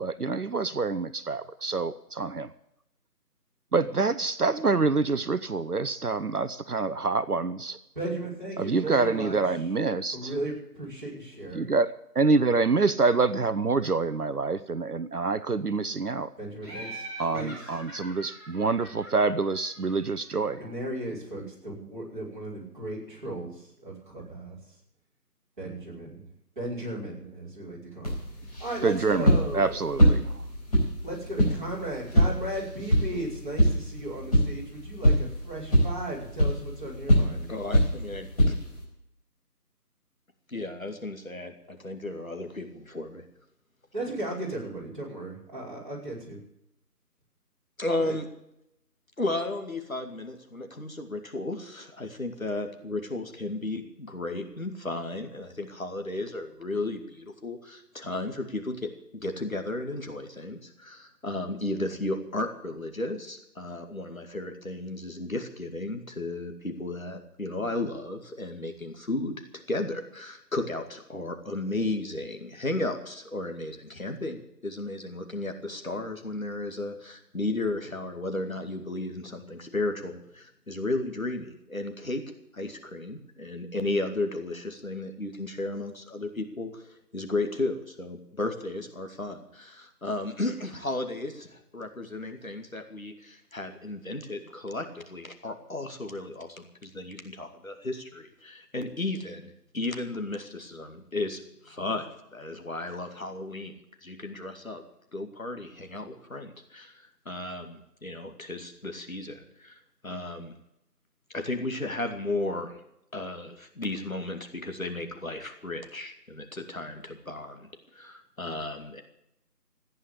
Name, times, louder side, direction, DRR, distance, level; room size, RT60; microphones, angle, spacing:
voice 1, 0.0-2.5 3.7-7.8 8.6-10.3 11.5-16.3 17.2-20.6 28.8-29.3 29.5-30.2, right 4 dB, 70° right, 14 dB, 0.8 m, -26 dB
voice 2, 7.9-9.4 10.1-11.7 16.4-17.1 17.3-17.5 20.6-24.6 25.6-26.3 26.6-28.1 28.6-30.1 31.0-37.5 43.9-46.4 48.0-48.2, right 1 dB, 30° right, -6 dB, 5.5 m, -36 dB
Laughter, 16.6-20.3, right 2 dB, 15° right, 3.5 m, -43 dB
sound 1, 28.0-38.8, equal, 25° left, 4.3 m, -25 dB
voice 3, 37.5-38.5 40.5-43.2 47.8-48.3 49.2-82.2 82.5-102.1 102.3-103.7 104.0-104.8 105.1-110.5 111.3-112.8 113.1-119.0, left 2 dB, 55° left, 5 dB, 2.5 m, -34 dB
15.0 x 9.8 x 8.2 m, 0.80 s
figure-of-eight pair, 165°, 48 cm